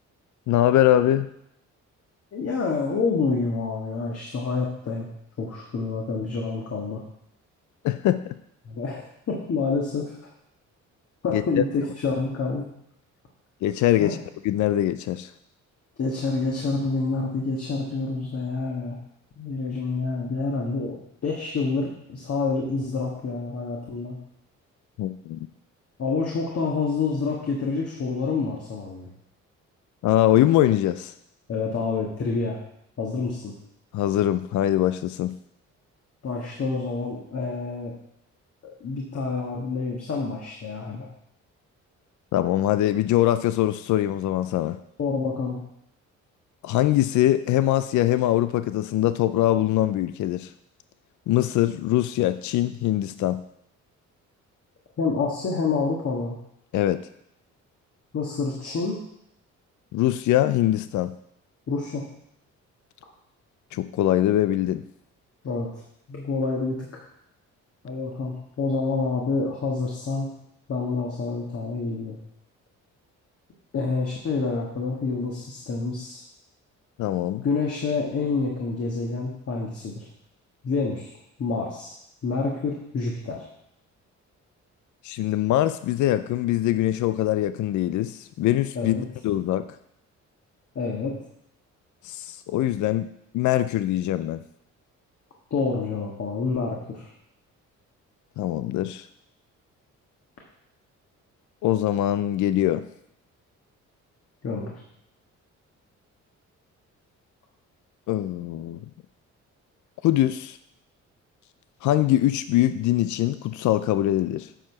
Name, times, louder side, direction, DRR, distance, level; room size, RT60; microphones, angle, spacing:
voice 1, 0.5-1.3 7.8-8.4 11.3-11.6 13.6-14.2 14.4-15.3 25.0-25.4 30.0-31.1 33.9-35.3 42.3-44.8 46.6-50.5 51.3-53.4 56.7-57.0 59.9-61.1 63.7-64.8 77.0-77.4 85.0-89.0 89.2-89.7 92.0-93.1 93.3-94.4 98.4-99.1 101.6-102.8 108.1-108.8 110.0-110.6 111.8-114.5, left 13 dB, 75° left, 12 dB, 0.5 m, -22 dB
voice 2, 2.3-5.1 5.4-7.0 8.6-10.3 11.2-12.7 14.0-14.2 16.0-19.0 19.4-24.2 26.0-29.1 31.5-32.6 33.0-33.5 36.2-37.9 38.6-41.1 45.0-45.6 55.0-56.4 58.1-59.0 61.7-62.1 65.4-65.7 66.1-66.9 67.8-70.3 70.7-72.2 73.7-76.2 77.4-80.1 80.6-81.1 81.4-81.9 82.2-83.5 88.7-89.0 90.7-91.2 95.5-97.1 104.4-104.7, left 4 dB, 50° left, -1 dB, 1.6 m, -28 dB
8.9 x 4.8 x 5.9 m, 0.75 s
cardioid pair, 90°, 30 cm